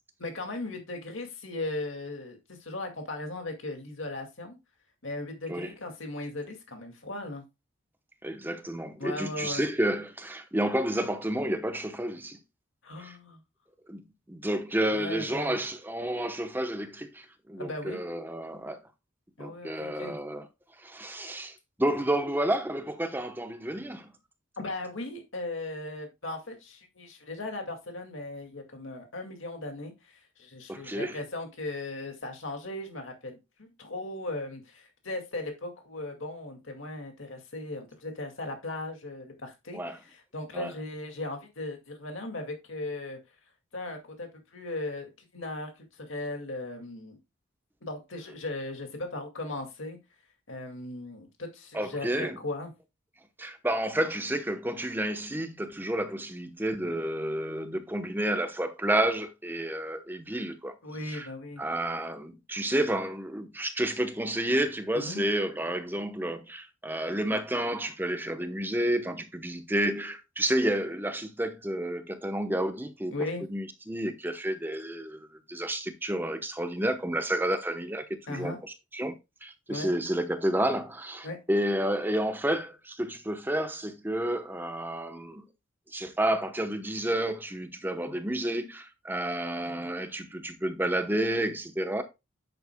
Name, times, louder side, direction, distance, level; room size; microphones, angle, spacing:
voice 1, 0.2-4.6 5.0-7.4 9.0-9.7 12.8-13.4 14.9-15.6 17.6-18.0 19.4-20.2 24.6-43.2 43.7-47.2 47.8-50.0 50.5-52.7 60.8-61.6 64.9-65.3 73.1-73.4 78.3-78.6 79.7-79.9 81.2-81.4 89.6-89.9, left 2 dB, 70° left, 2.1 m, -37 dB
voice 2, 8.2-12.4 13.0-13.2 13.9-14.0 14.3-18.8 19.4-20.5 20.8-24.1 30.7-31.2 39.7-40.0 40.5-40.7 51.7-52.4 53.4-60.7 61.1-61.3 61.6-73.1 73.5-78.5 78.9-79.1 79.4-85.4 85.9-92.0, right 1 dB, 10° right, 0.8 m, -30 dB
10.5 x 7.8 x 2.2 m
head